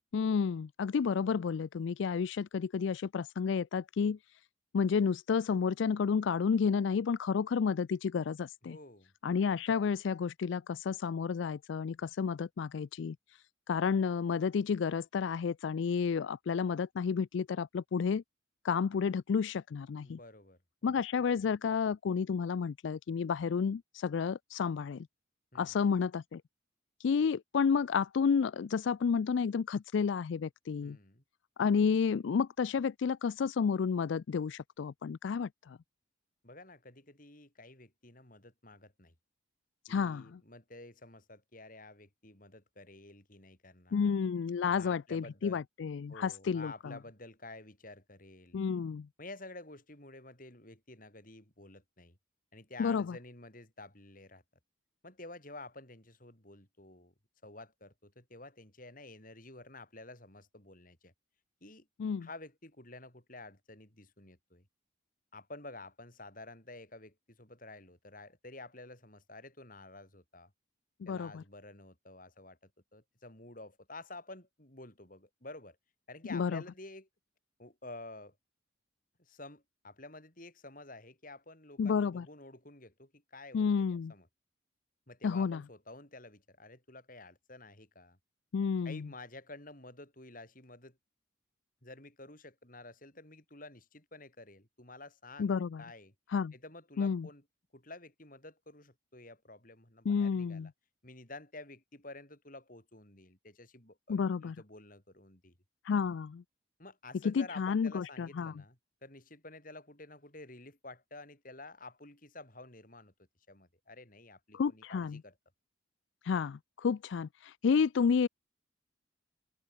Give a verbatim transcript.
हं. अगदी बरोबर बोलले तुम्ही, की आयुष्यात कधी-कधी असे प्रसंग येतात, की म्हणजे नुसतं समोरच्यांकडून काढून घेणं नाही, पण खरोखर मदतीची गरज असते. हो. आणि अशा वेळेस ह्या गोष्टीला कसं सामोरं जायचं आणि कसं मदत मागायची. कारण अ, मदतीची गरज तर आहेच आणि आपल्याला मदत नाही भेटली, तर आपलं पुढे काम पुढे ढकलूच शकणार नाही. बरोबर. मग अशा वेळेस जर का कोणी तुम्हाला म्हटलं, की "मी बाहेरून सगळं सांभाळेल," हं. असं म्हणत असेल, की पण मग आतून जसं आपण म्हणतो ना, एकदम खचलेला आहे व्यक्ती हं. आणि मग तशा व्यक्तीला कसं समोरून मदत देऊ शकतो आपण? काय वाटतं? बघा ना, कधी-कधी काही व्यक्ती ना मदत मागत नाही, की हां. मग ते समजतात, की अरे हा व्यक्ती मदत करेल की नाही करणार. हं. हा लाज वाटते, भीती आपल्याबद्दल वाटते, हो, हसतील हा लोकं. आपल्याबद्दल काय विचार करेल. हं. मग या सगळ्या गोष्टीमुळे मग ते व्यक्ती ना कधी बोलत नाही आणि त्या बरोबर. अडचणींमध्येच दाबलेले राहतात. मग तेव्हा जेव्हा आपण त्यांच्यासोबत बोलतो, संवाद करतो, तर तेव्हा त्यांच्या आहे ना एनर्जीवरनं आपल्याला समजतं बोलण्याच्या, की हं. हा व्यक्ती कुठल्या ना कुठल्या अडचणीत दिसून येतोय. आपण बघा, आपण साधारणतः एका व्यक्तीसोबत राहिलो, तर रा तरी आपल्याला समजतं, अरे तो नाराज होता. त्याला आज बरोबर, बरं नव्हतं, असं वाटत होतं. त्याचा मूड ऑफ होता. असं आपण बोलतो बघ बरोबर. कारण की आपल्याला बरोबर, ते एक अ, सम आपल्यामध्ये ती एक समज आहे, की आपण लोकांना बरोबर. बघून ओळखून घेतो, की काय होतंय या हं. समोर. मग तेव्हा हो आपण ना. स्वतःहून त्याला विचार, "अरे तुला काही अडचण आहे का? काही हं. माझ्याकडनं मदत होईल अशी मदत जर मी करू शकणार असेल, तर मी तुला निश्चितपणे करेल. तू मला सांग बरोबर. काय आहे? हां. नाहीतर मग तुला हं. कोण कुठला व्यक्ती मदत करू शकतो या प्रॉब्लेममधनं बाहेर निघायला. हं. मी निदान त्या व्यक्तीपर्यंत तुला पोहोचवून देईल. त्याच्याशी ब अ, बरोबर. तुझं बोलणं करून देईल." हां. मग हे असं किती जर आपण छान त्याला गोष्ट. हां. सांगितलं ना, तर निश्चितपणे त्याला कुठे ना कुठे रिलीफ वाटतं आणि त्याला आपुलकीचा भाव निर्माण होतो त्याच्यामध्ये. अरे नाही, आपली खूप कोणी काळजी छान. करतं. हां. खूप छान. हे तुम्ही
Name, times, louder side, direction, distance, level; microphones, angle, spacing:
voice 1, 0.1-4.4 4.7-8.8 9.2-18.2 18.6-20.2 20.8-25.1 25.5-26.4 27.0-31.0 31.6-35.8 39.8-40.4 43.9-46.9 48.5-49.1 52.8-53.2 62.0-62.3 71.0-71.4 76.3-76.6 81.8-82.3 83.5-84.1 85.2-85.6 88.5-89.0 95.4-95.8 96.3-96.5 97.0-97.3 100.1-100.7 104.1-104.6 105.8-106.4 107.2-108.5 114.5-115.2 116.2-118.3, left 6 dB, 65° left, 0.4 m, -31 dB
voice 2, 8.6-9.1 20.0-21.0 25.5-25.8 30.8-31.2 36.4-39.1 39.9-44.1 44.7-45.7 46.1-48.6 49.2-52.2 52.5-54.4 55.0-57.1 57.4-61.1 61.6-61.9 62.2-64.7 65.3-70.5 71.1-75.8 76.1-77.1 77.6-78.4 79.2-84.3 85.1-88.2 88.8-91.0 91.8-96.1 96.5-97.4 97.7-100.7 101.0-105.5 106.8-113.1 113.5-115.3, left 2 dB, 40° left, 5.6 m, -51 dB
head